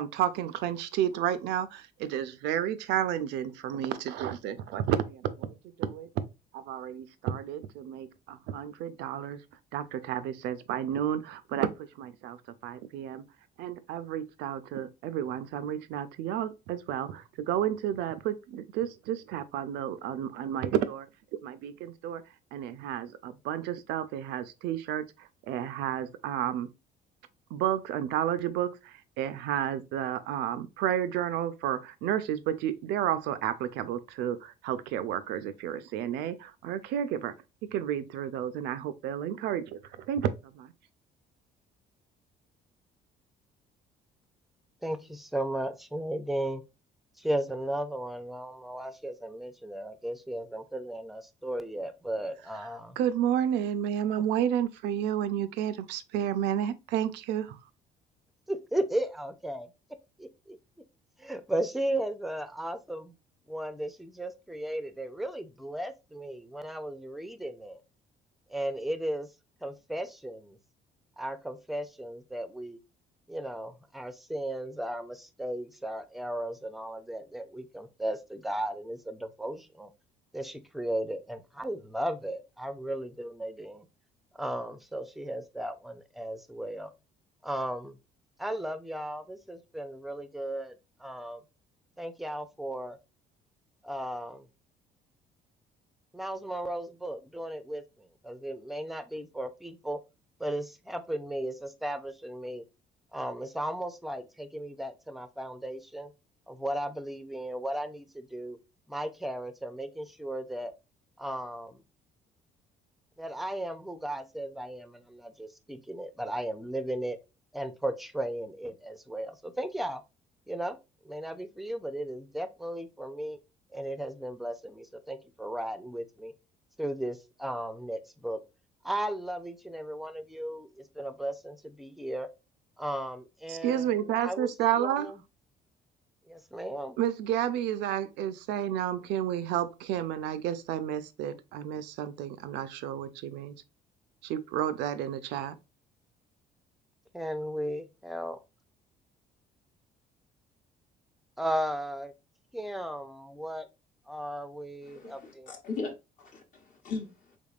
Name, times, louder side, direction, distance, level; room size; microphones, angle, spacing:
voice 1, 0.0-6.1 6.5-9.4 9.7-12.4 12.6-13.2 13.6-21.1 21.4-22.2 22.5-26.7 27.5-37.3 37.7-39.8 40.1-40.7 53.0-57.6 133.5-135.1 137.0-143.5 144.2-145.6, right 10 dB, 85° right, 0.4 m, -31 dB
voice 2, 44.8-46.6 47.2-53.0 58.5-59.7 60.2-60.6 61.2-63.1 63.5-67.8 68.5-69.3 69.6-70.6 71.2-72.8 73.3-79.9 80.3-83.9 84.3-86.9 87.4-88.0 88.4-91.4 92.0-93.0 93.8-94.5 96.1-100.0 100.4-102.6 103.1-106.1 106.5-108.6 108.9-110.7 111.2-111.8 113.2-117.2 117.5-120.0 120.5-120.8 121.0-123.4 123.7-126.3 126.8-128.4 128.8-132.3 132.8-135.2 136.3-137.0 147.1-148.4 151.4-152.1 152.5-153.7 154.1-155.5, right 1 dB, ahead, 0.4 m, -35 dB
voice 3, 154.8-157.4, left 4 dB, 50° left, 0.9 m, -39 dB
3.5 x 3.5 x 2.3 m
cardioid pair, 110°, 17 cm